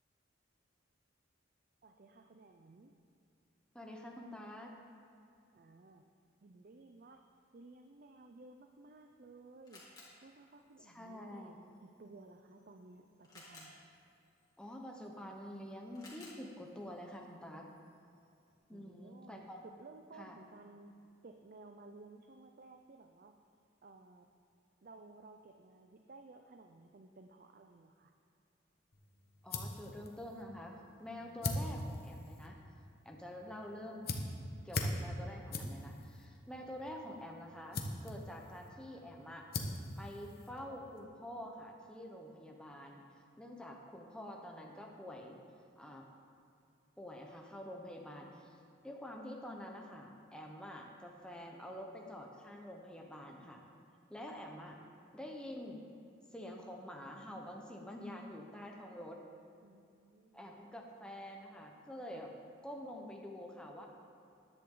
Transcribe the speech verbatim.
สวัสดีค่ะคุณแหนมสวัสดีค่ะคุณตาคอ่าเห็นได้ยินว่าเลี้ยงแมวเยอะมากๆเลยไม่ทราบว่าคุณแหนมใช่เลี้ยงแมวกี่ตัวล่ะคะตอนเนี้ยปัจจุบันอ๋อปัจจุบันเลี้ยงยี่สิบกว่าตัวเลยค่ะคุณตาคอืโอ้มแต่ของจุดเริ่มต้นค่ะของการเก็บแมวมาเลี้ยงช่วงแรกๆที่แบบว่าเออเราเราเก็บมาได้เยอะขนาดนี้เป็นเป็นเพราะอะไรเหรอคะอ๋อจุดเริ่มต้นนะคะแมวตัวแรกของแอมเลยนะแอมจะเล่าเรื่องเกี่ยวกับแมวตัวแรกของแอมเลยนะแมวตัวแรกของแอมนะคะเกิดจากการที่แอมอะไปเฝ้าคุณพ่อค่ะที่โรงพยาบาลเนื่องจากคุณพ่อตอนนั้นก็ป่วยอ่าป่วยค่ะเข้าโรงพยาบาลด้วยความที่ตอนนั้นนะคะแอมอะกับแฟนเอารถไปจอดข้างโรงพยาบาลค่ะแล้วแอมอะได้ยินเสียงของหมาเห่าบางสิ่งบางอย่างอยู่ใต้ท้องรถ อืแอมมกับแฟนนะคะก็เลยแบบก้มลงไปดูค่ะว่า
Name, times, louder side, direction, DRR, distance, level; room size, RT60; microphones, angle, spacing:
voice 1, 1.8-2.9 5.5-6.1 6.4-7.2 7.5-9.9 10.2-13.8 18.7-21.0 21.2-23.4 23.8-24.3 24.8-28.1 59.6-60.5, right 3 dB, 50° right, 5 dB, 0.5 m, -56 dB
voice 2, 3.7-4.7 10.8-11.6 14.6-17.7 18.7-19.6 20.2-20.4 29.4-32.6 33.0-34.1 34.6-39.4 40.0-43.0 43.4-45.4 45.8-46.1 47.0-48.6 48.8-53.6 54.1-54.8 55.1-55.8 56.3-59.2 60.3-62.3 62.6-63.9, left 1 dB, 5° left, 0 dB, 1.0 m, -47 dB
Camera, 8.7-18.6, left 2 dB, 20° left, 2.8 m, -62 dB
Briquet sons, 28.9-41.0, left 2 dB, 55° left, 1.0 m, -43 dB
13.5 x 10.5 x 3.9 m, 2.5 s
head